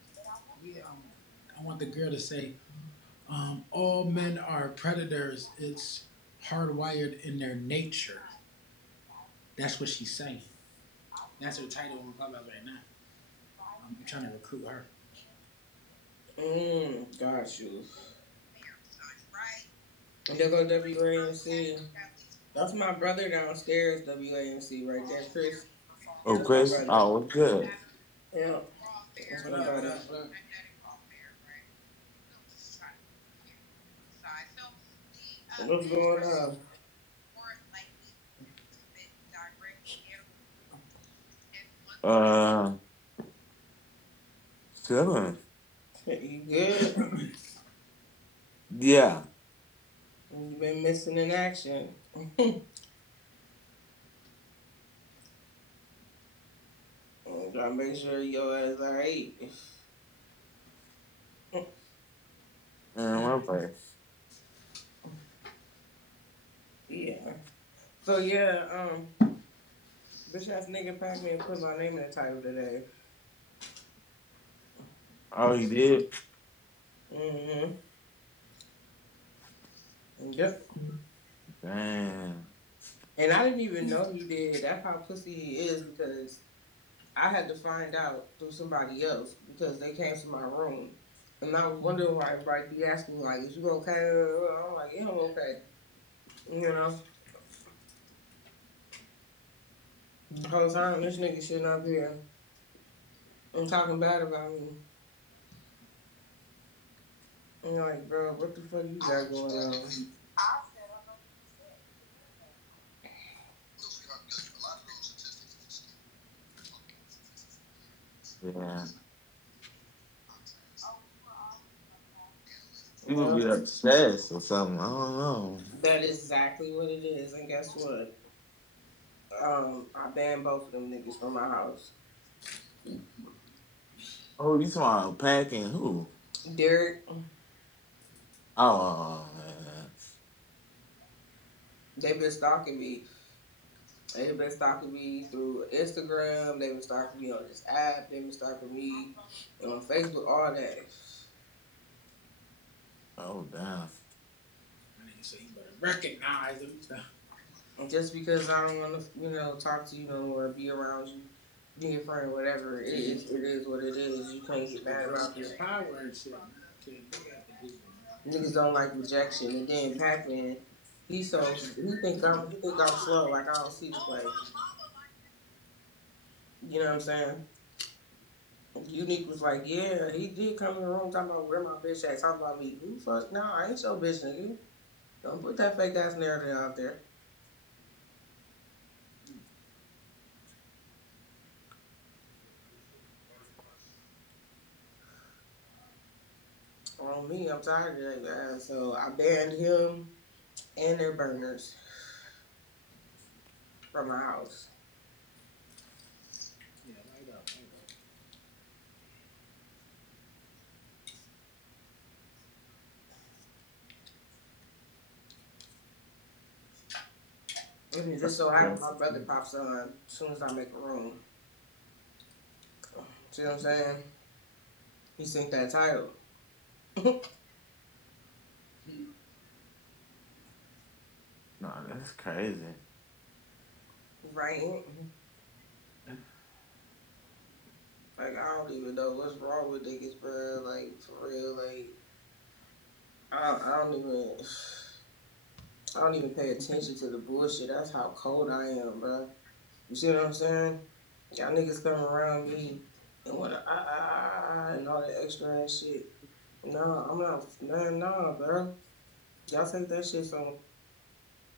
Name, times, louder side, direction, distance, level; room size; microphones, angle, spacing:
voice 1, 0.1-1.2 1.4-2.5 3.0-6.0 6.4-8.4 9.1-9.3 9.6-10.5 11.1-12.8 13.6-14.9 15.1-15.2 18.0-18.1 18.5-19.6 20.3-20.4 21.2-21.6 21.9-22.3 22.5-22.6 25.0-25.6 26.0-26.8 27.6-27.8 28.8-31.6 32.3-32.9 33.4-33.6 34.1-34.7 35.1-36.5 37.4-38.1 38.7-39.1 39.3-39.7 40.0-40.2 41.5-42.0 46.7-47.6 64.3-64.8 65.2-65.5 69.2-69.3 71.1-71.6 75.4-75.5 83.8-84.0 97.5-97.6 109.0-110.1 110.4-111.2 111.6-111.8 112.4-112.5 113.8-115.9 116.6-116.8 117.1-117.2 118.2-118.4 118.8-119.0 120.3-121.6 122.1-122.9 123.5-123.7 124.0-124.1 125.7-125.8 127.7-127.8 131.1-131.5 132.4-133.3 134.0-134.3 135.9-136.0 136.4-136.5 144.1-144.3 145.2-145.3 147.0-147.1 148.6-148.7 148.9-149.3 155.0-157.7 162.9-163.3 164.1-164.6 164.9-168.3 169.2-169.4 171.3-172.4 172.7-173.1 173.9-175.1 189.2-189.4 206.8-207.8 211.1-211.2 216.9-217.0 217.5-217.6 228.9-229.1, left 2 dB, 60° left, 1.3 m, -38 dB
voice 2, 16.4-18.1 20.3-21.9 22.5-25.6 26.3-27.0 28.3-28.6 29.3-29.9 35.6-36.6 39.8-40.0 40.7-40.8 46.1-46.9 50.3-52.6 57.2-59.7 61.5-61.6 63.1-63.3 65.0-65.1 66.9-67.4 68.1-69.1 70.3-72.8 73.6-73.7 74.8-74.9 77.1-77.7 80.2-80.9 83.2-86.4 87.2-90.9 91.4-95.6 96.5-97.0 98.9-99.0 100.3-102.2 103.5-104.7 107.6-109.9 113.0-113.4 123.0-123.4 125.7-128.1 129.3-131.9 132.8-133.0 136.4-137.3 142.0-143.0 144.1-151.3 157.8-161.3 161.8-165.6 168.2-170.6 171.1-174.3 176.6-177.4 178.7-184.6 185.2-186.9 197.0-200.0 200.8-202.3 203.9-204.7 217.9-221.2 222.9-224.0 225.2-226.1 227.0-227.2 234.2-235.1 238.2-241.9 243.3-245.0 245.9-249.3 249.9-250.8 251.3-252.8 253.3-256.0 256.6-258.7 259.5-260.5, left 2 dB, 90° left, 2.6 m, -31 dB
voice 3, 26.2-27.7 42.0-42.8 44.7-45.4 48.7-49.3 63.0-63.7 70.1-70.4 75.3-76.2 81.6-82.5 82.8-82.9 118.4-118.9 123.1-125.7 134.4-136.1 138.6-140.1 153.2-153.9 206.3-206.5 218.2-218.8 231.6-232.8 236.1-236.2 238.5-238.6, left 1 dB, 10° left, 0.7 m, -27 dB
9.4 x 7.3 x 6.5 m
head